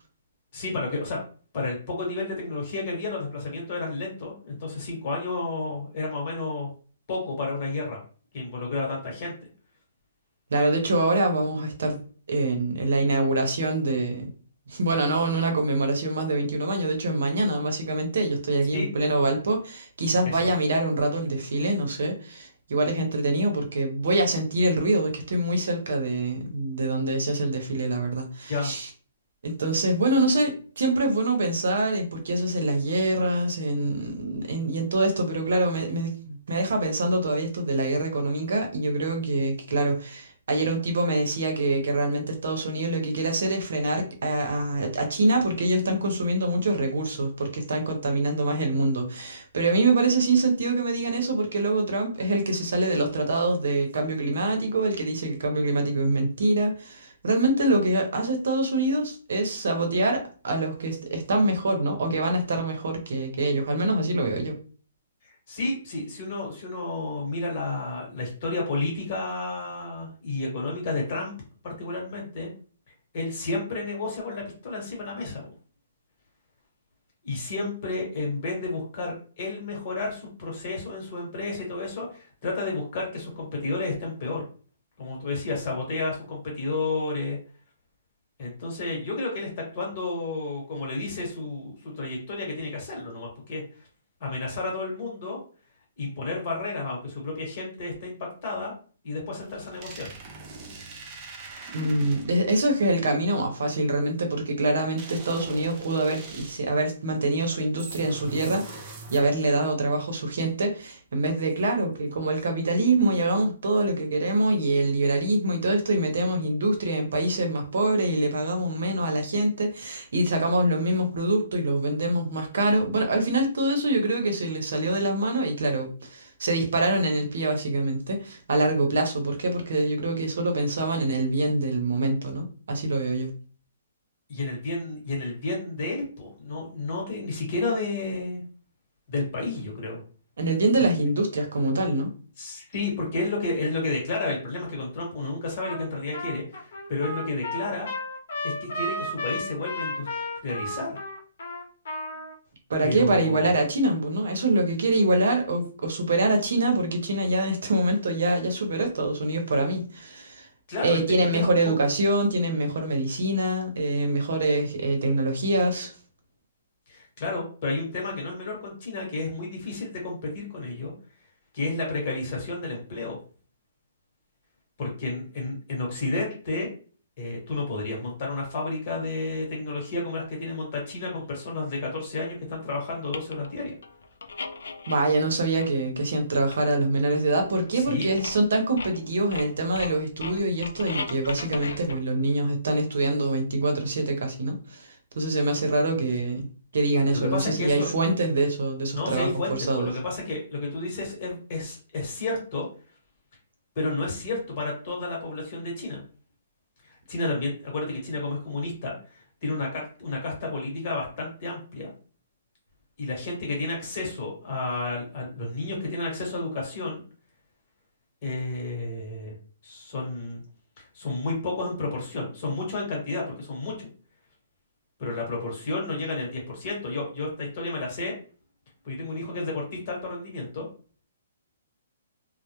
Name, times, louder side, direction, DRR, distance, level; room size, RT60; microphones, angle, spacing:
voice 1, 0.5-1.2 1.5-6.7 7.1-8.0 8.3-9.3 18.7-18.9 20.2-20.5 28.5-28.7 65.2-71.3 71.6-72.5 73.1-75.5 77.2-84.5 85.0-87.4 88.4-93.9 94.2-95.4 96.0-98.1 98.4-98.7 99.0-100.0 134.3-138.4 139.1-140.0 142.4-147.9 148.4-150.1 150.4-151.0 152.8-153.6 160.7-161.7 166.9-170.9 171.5-173.2 174.8-176.7 177.2-183.7 187.8-188.1 197.1-197.9 199.0-202.7 203.8-206.0 206.8-211.9 213.0-217.0 218.2-219.4 219.6-220.4 220.8-223.9 225.0-228.1 228.8-230.7, left 3 dB, 35° left, -1 dB, 1.1 m, -31 dB
voice 2, 10.5-12.0 12.3-14.3 14.7-28.9 29.4-64.6 101.7-108.8 109.1-133.3 140.4-142.1 152.7-160.5 160.8-165.9 184.9-196.5 196.7-199.9, right 2 dB, 70° right, 4 dB, 0.7 m, -25 dB
sound 1, 99.4-102.6 105.0-106.8 107.8-109.5, right 3 dB, 25° right, 0.4 m, -42 dB
Trumpet, 145.7-145.9 146.1-152.3, left 1 dB, 70° left, 0.7 m, -33 dB
sound 2, 181.1-181.2 182.5-182.6 183.1-183.5 183.8-185.3 185.6-186.2 186.5-186.6 186.9-187.0 187.3-187.8 188.1-188.5 188.7-192.0, left 4 dB, 90° left, 0.3 m, -37 dB
2.1 x 2.0 x 2.9 m, 0.40 s
hypercardioid pair, 165°, 0 cm